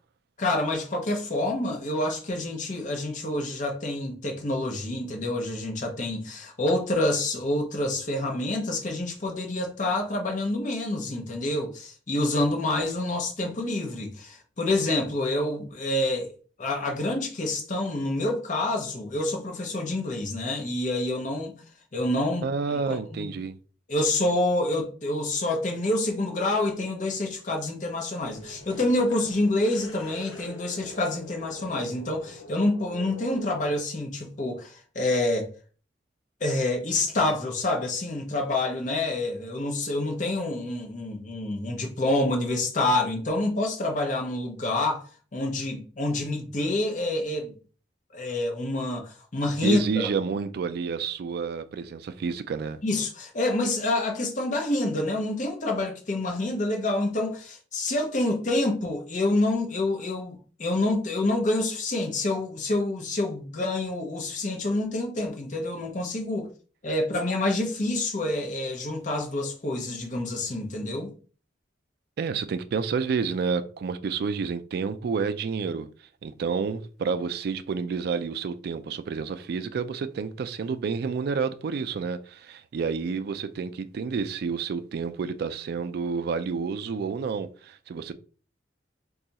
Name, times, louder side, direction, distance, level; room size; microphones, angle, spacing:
voice 1, 0.4-16.3 16.6-21.5 21.9-22.4 22.9-23.3 23.9-35.5 36.4-45.0 45.3-47.5 48.1-50.1 52.8-66.5 66.8-71.1, left 2 dB, 40° left, 0.7 m, -27 dB
voice 2, 22.4-23.6 49.6-52.8 72.2-75.9 76.2-88.1, right 5 dB, 55° right, 0.3 m, -29 dB
sound 1, 28.2-33.8, equal, 80° left, 1.1 m, -43 dB
2.7 x 2.3 x 4.0 m
head